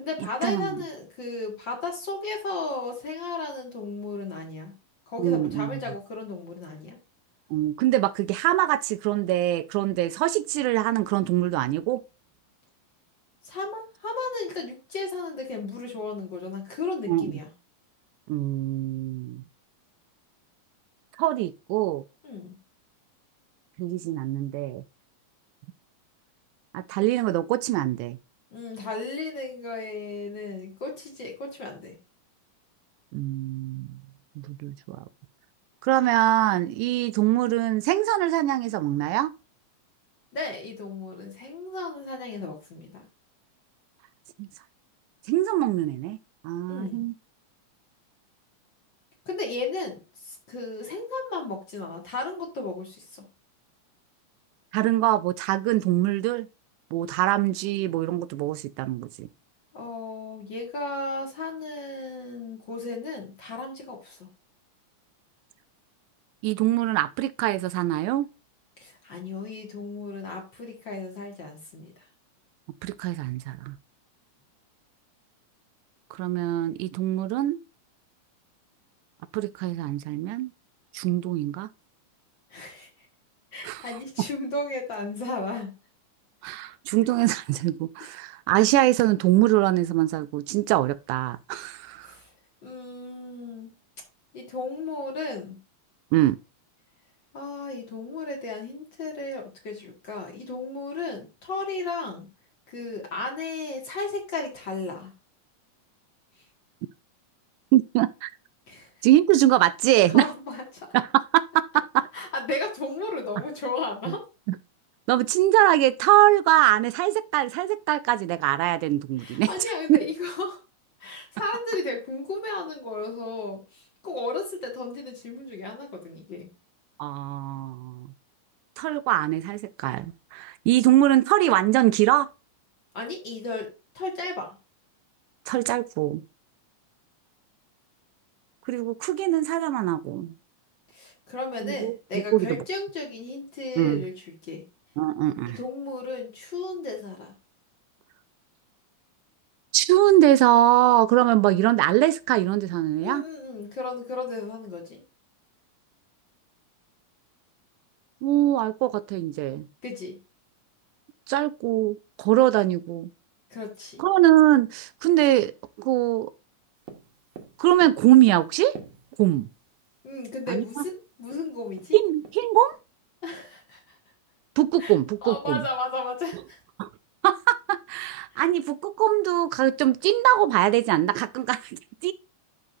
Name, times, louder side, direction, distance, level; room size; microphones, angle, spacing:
voice 1, 0.0-4.7 5.1-7.0 13.4-17.5 22.2-22.6 28.5-32.0 40.3-43.0 46.7-47.1 49.3-53.2 59.7-64.3 68.8-72.1 82.5-82.9 83.5-85.7 88.0-88.1 92.0-92.3 92.6-93.7 94.3-95.6 97.3-102.3 102.7-105.1 108.7-108.9 110.1-110.9 112.1-114.3 119.2-120.6 121.0-126.5 132.9-134.6 140.9-144.6 145.6-147.3 153.0-155.0 159.8-160.2 163.5-164.0 170.0-172.0 173.2-174.0 174.8-174.9 175.2-176.6 178.3-178.4, left 3 dB, 40° left, 2.3 m, -34 dB
voice 2, 5.2-5.7 7.5-12.0 17.1-17.4 18.3-19.4 21.2-22.0 23.8-24.8 26.7-28.2 33.1-34.0 34.4-35.0 35.8-39.3 44.4-44.5 45.3-46.2 46.4-47.1 54.7-56.5 56.9-59.3 66.4-68.3 72.8-73.8 76.1-77.6 79.3-80.5 80.9-81.7 83.7-83.8 86.4-92.1 96.1-96.4 107.7-108.3 109.0-110.3 110.9-112.0 114.1-114.2 115.1-119.5 119.9-120.0 127.0-128.1 128.8-132.3 135.5-136.2 138.7-140.3 141.6-142.0 142.3-142.5 143.8-144.0 145.0-145.6 149.7-153.2 158.2-159.7 161.3-163.1 164.0-165.5 165.8-166.3 167.6-168.7 169.2-169.5 170.5-170.6 171.9-172.8 174.6-175.6 176.8-176.9 177.2-182.1, right 15 dB, 85° right, 2.0 m, -22 dB
Tap, 166.9-169.4 170.4-170.5 170.8-170.9 171.3-172.7, right 6 dB, 60° right, 2.2 m, -44 dB
12.5 x 5.4 x 2.6 m
omnidirectional pair, 3.5 m